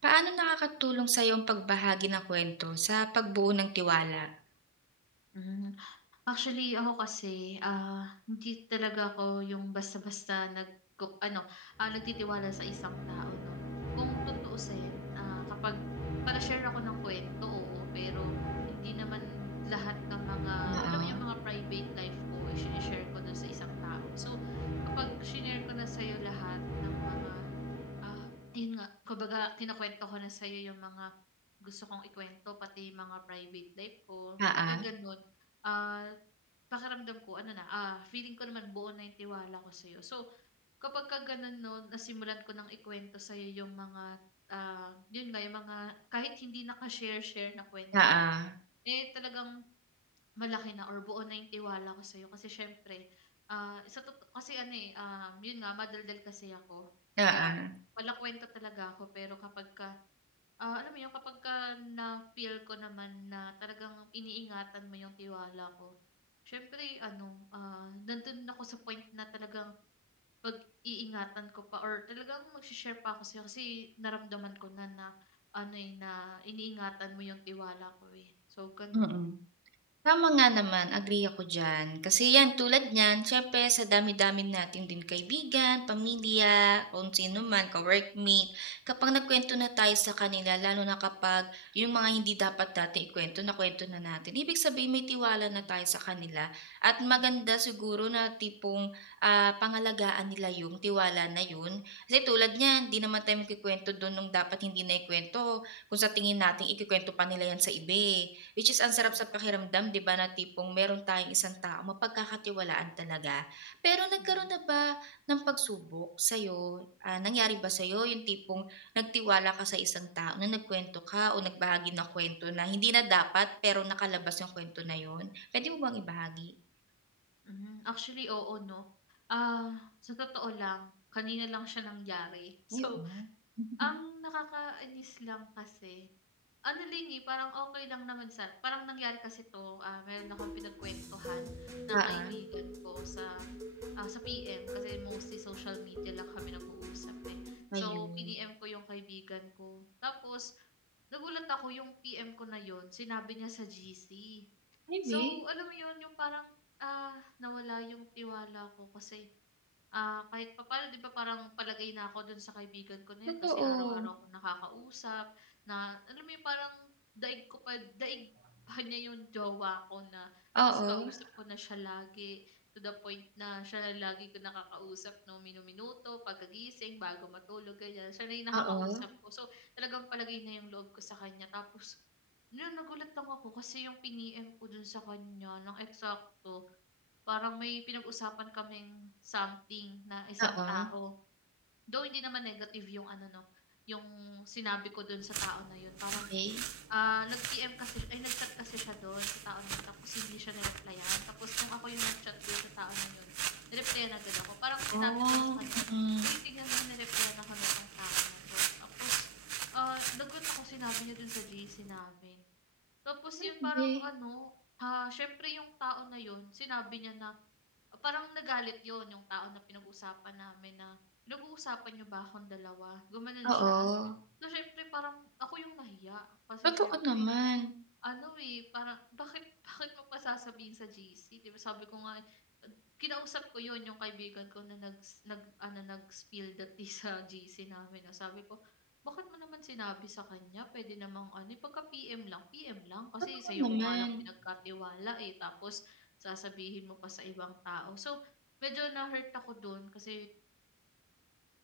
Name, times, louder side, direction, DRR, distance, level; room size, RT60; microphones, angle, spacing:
voice 1, 0.0-4.3 20.6-21.2 34.4-34.8 47.9-48.6 57.2-57.7 78.9-79.4 80.0-126.5 132.7-132.9 133.6-133.9 141.9-142.3 147.7-148.3 154.9-155.4 163.4-164.1 170.5-171.1 178.5-179.0 190.4-190.9 196.3-196.6 204.9-206.3 213.6-214.0 223.4-224.2 226.8-227.7 243.4-244.2, right 5 dB, 50° right, 10 dB, 1.4 m, -30 dB
voice 2, 5.3-6.0 6.3-10.7 11.0-13.6 13.9-15.9 16.3-18.3 18.7-27.5 28.0-28.3 28.5-31.1 31.6-35.2 35.6-36.2 36.7-40.4 40.8-44.2 44.5-48.2 48.8-49.6 50.4-54.0 54.3-56.9 57.3-57.5 58.0-60.0 60.6-65.9 66.5-69.7 70.4-70.6 70.8-75.1 75.5-78.3 78.6-79.1 97.1-97.2 106.5-106.6 109.0-109.1 114.2-114.5 127.4-128.8 129.3-133.2 133.8-136.1 136.6-143.5 144.0-150.7 151.1-154.4 155.0-156.5 156.8-159.3 159.9-168.3 168.7-170.4 170.9-171.1 171.4-179.0 179.2-182.0 182.5-186.2 186.4-186.6 187.3-191.1 191.9-193.4 193.9-196.3 196.9-203.3 203.7-205.9 206.2-209.3 209.7-212.4 213.1-214.5 214.8-217.3 218.0-221.0 221.3-223.9 224.4-227.3 228.0-238.4 239.0-244.1 244.4-248.2 248.6-250.3, left 4 dB, 65° left, 8 dB, 2.1 m, -42 dB
sound 1, 11.8-28.6, equal, 15° left, 5.3 m, -40 dB
sound 2, 140.2-147.6, equal, 15° right, 4.0 m, -45 dB
Grass Footsteps, 195.2-212.0, right 11 dB, 75° right, 0.9 m, -39 dB
28.0 x 11.5 x 3.1 m, 0.35 s
head